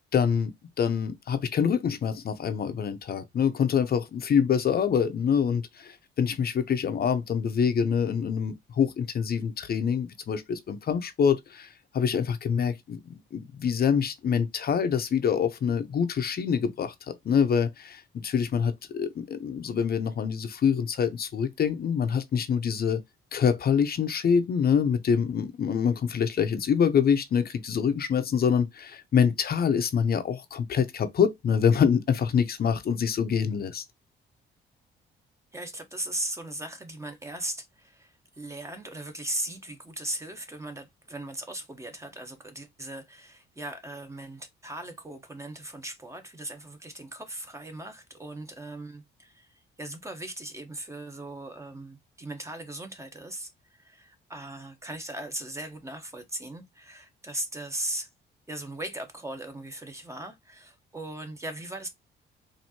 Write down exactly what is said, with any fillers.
dann dann habe ich keine Rückenschmerzen auf einmal über den Tag, ne? Konnte einfach viel besser arbeiten, ne? Und wenn ich mich wirklich am Abend dann bewege, ne, in in 'nem hochintensiven Training, wie zum Beispiel jetzt beim Kampfsport, habe ich einfach gemerkt, w wie sehr mich mental das wieder auf 'ne gute Schiene gebracht hat, ne? Weil natürlich man hat, ähm, ähm, so wenn wir noch mal an diese früheren Zeiten zurückdenken, man hat nicht nur diese körperlichen Schäden, ne, mit dem m m man kommt vielleicht gleich ins Übergewicht, ne, kriegt diese Rückenschmerzen, sondern mental ist man ja auch komplett kaputt, ne, wenn man einfach nix macht und sich so gehen lässt. Ja, ich glaube, das ist so 'ne Sache, die man erst lernt oder wirklich sieht, wie gut es hilft, wenn man da wenn man's ausprobiert hat. Also, g diese, ja, äh, mentale Komponente von Sport, wie das einfach wirklich den Kopf frei macht und, ähm, ja, super wichtig eben für so, ähm, die mentale Gesundheit ist, äh, kann ich da also sehr gut nachvollziehen, dass das, ja, so 'n Wake-up-Call irgendwie für dich war. Und ja, wie war das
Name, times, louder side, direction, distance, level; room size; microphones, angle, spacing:
voice 1, 0.1-0.5 0.8-23.0 23.3-33.8, left 7 dB, 50° left, 0.7 m, -25 dB
voice 2, 35.5-58.1 58.5-61.9, right 1 dB, 15° right, 1.0 m, -38 dB
4.3 x 2.7 x 2.9 m
cardioid pair, 90°, 20 cm